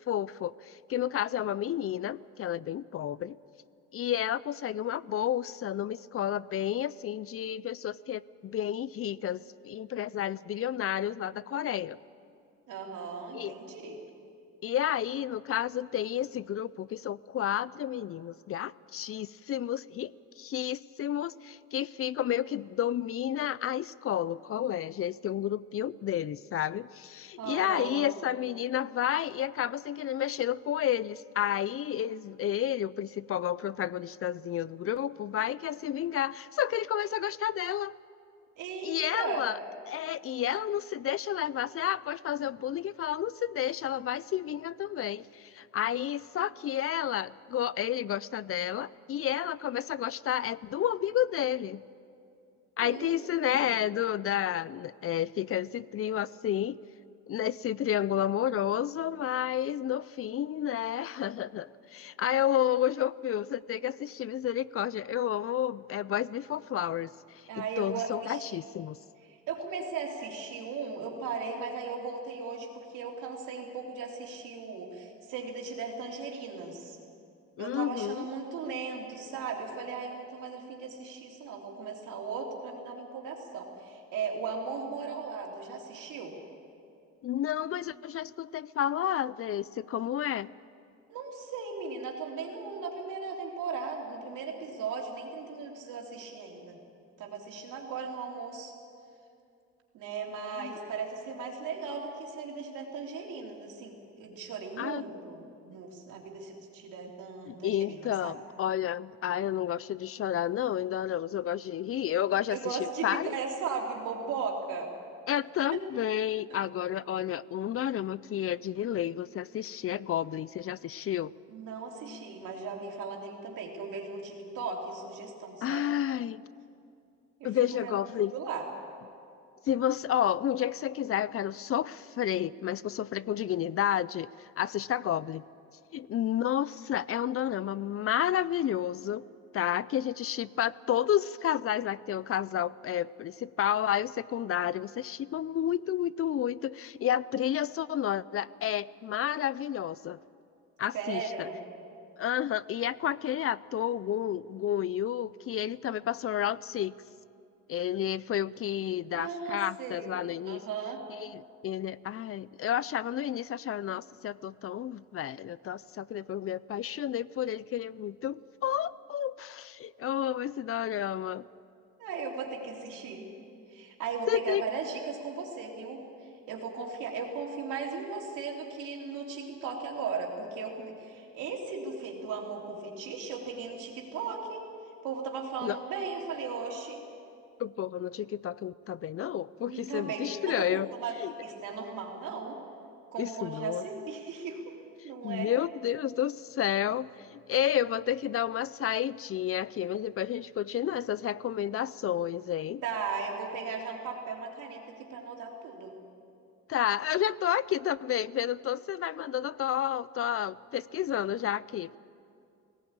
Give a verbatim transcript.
fofo. Que no caso é uma menina, que ela é bem pobre, e ela consegue uma bolsa numa escola bem assim de pessoas que é bem ricas, empresários bilionários lá da Coreia. Aham, E, entendi. e aí, no caso, tem esse grupo que são quatro meninos gatíssimos, riquíssimos, que ficam meio que domina a escola, o colégio. Eles têm um grupinho deles, sabe? E aí Aham. essa menina vai e acaba sem querer mexendo com eles. Aí eles, ele, o principal, lá, o protagonistazinho do grupo, vai e quer se vingar. Só que ele começa a gostar dela. E Eita! ela, é, e ela não se deixa levar, assim, ah, pode fazer o bullying, que ela não se deixa, ela vai e se vinga também. Aí, só que ela, go- ele gosta dela, e ela começa a gostar é do amigo dele. Aí tem isso, né, Hum. do, da, é, fica esse trio assim, nesse triângulo amoroso, mas no fim, né? Aí eu amo o Jopio, você tem que assistir Misericórdia. Eu amo é, Boys Before Flowers, e Ai, eu, todos são eu, gatíssimos. eu comecei a assistir um, eu parei, mas aí eu voltei hoje porque eu cansei um pouco de assistir o Seguida de Der Tangerinas. Eu tava achando Uhum. muito lento, sabe? Eu falei, ai, não tô mais a fim de assistir isso, não. Vou começar outro pra me dar uma empolgação. É, O Amor Mora ao Lado, já assistiu? Não, mas eu já escutei falar desse, como é? Não sei, menina, tô bem no- na primeira temporada, no primeiro episódio, nem trinta minutos eu assisti ainda. Tava assistindo agora no almoço, né? Mas parece ser mais legal do que Se a Vida Te Der Tangerinas, assim. Eu chorei Ah, muito no A Vida Se Te Der Tan- Tangerinas, sabe? então, olha, ai, eu não gosto de chorar, não, ainda não, mas eu gosto de rir, eu gosto de Eu assistir gosto de viver, sabe, boboca. Eu também. Agora, olha, um dorama que é de lei você assistir é Goblin. Você já assistiu? Não assisti, mas já vi falar dele também, que eu vejo no TikTok, sugestão, sabe? Ai, Eu fico veja vendo Goblin. tudo lá. Se você, ó, um dia que você quiser, eu quero sofrer, mas que eu sofrer com dignidade, assista Goblin. Nossa, é um dorama maravilhoso, tá? Que a gente shippa todos os casais lá, que tem o casal é, principal lá e o secundário. Você shippa muito, muito, muito. E a trilha sonora é maravilhosa. Assista. Sério. Aham. E é com aquele ator, Gun, Gun Yu, que ele também passou Round Six. Ele foi o que dá as Ah, cartas lá no sei. início. Aham. E ele, ai, eu achava no início, eu achava, nossa, esse ator tão velho, tão- só que depois eu me apaixonei por ele, que ele é muito fofo. Eu amo esse dorama. Aí eu vou ter que assistir. Aí eu vou Você pegar tem várias dicas com você, viu? Eu vou confiar, eu confio mais em você do que no TikTok agora, porque eu come- esse do, fe- do amor com fetiche eu peguei no TikTok. O povo tava falando não, bem, eu falei, oxe, o povo no TikTok não tá bem, não, porque isso é muito também não, estranho. mas isso não é normal, não. Isso Como já não. se viu, não Meu é? Deus do céu. Ei, eu vou ter que dar uma saidinha aqui, mas depois a gente continua essas recomendações, hein? Tá, eu vou pegar já um papel, uma caneta aqui pra anotar tudo. Tá, eu já tô aqui também, vendo tudo, você vai mandando, eu tô, tô pesquisando já aqui.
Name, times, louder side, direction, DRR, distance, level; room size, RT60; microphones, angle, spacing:
voice 1, 0.0-3.4 3.9-12.0 13.3-13.5 14.6-37.9 38.8-39.6 39.9-51.8 52.8-56.8 57.3-67.1 67.6-69.0 77.6-78.3 87.2-90.5 100.6-100.8 104.8-105.0 107.5-113.3 115.3-121.3 125.6-126.4 127.4-128.3 129.7-135.4 135.9-139.2 139.5-150.2 150.8-151.5 152.2-156.9 157.7-160.6 161.2-171.4 174.3-174.6 185.6-185.8 187.6-190.9 191.2-191.3 193.2-193.8 195.2-202.8 206.7-212.0, left 11 dB, 50° left, 20 dB, 0.5 m, -31 dB
voice 2, 12.7-14.0 27.4-28.1 38.6-39.4 52.8-53.1 53.4-53.7 67.5-68.5 69.3-77.0 77.6-86.4 91.1-96.8 97.2-98.7 99.9-108.4 112.5-114.9 115.7-115.8 121.5-125.9 127.4-127.5 127.8-127.9 128.2-128.7 150.9-151.6 159.1-160.1 160.5-161.0 172.0-173.3 173.7-176.0 176.5-184.6 185.0-187.0 189.7-192.6 193.1-194.7 195.0-195.5 202.8-205.9, right 5 dB, 90° right, 0 dB, 3.3 m, -37 dB
19.0 x 18.0 x 8.9 m, 2.5 s
cardioid pair, 90°, 30 cm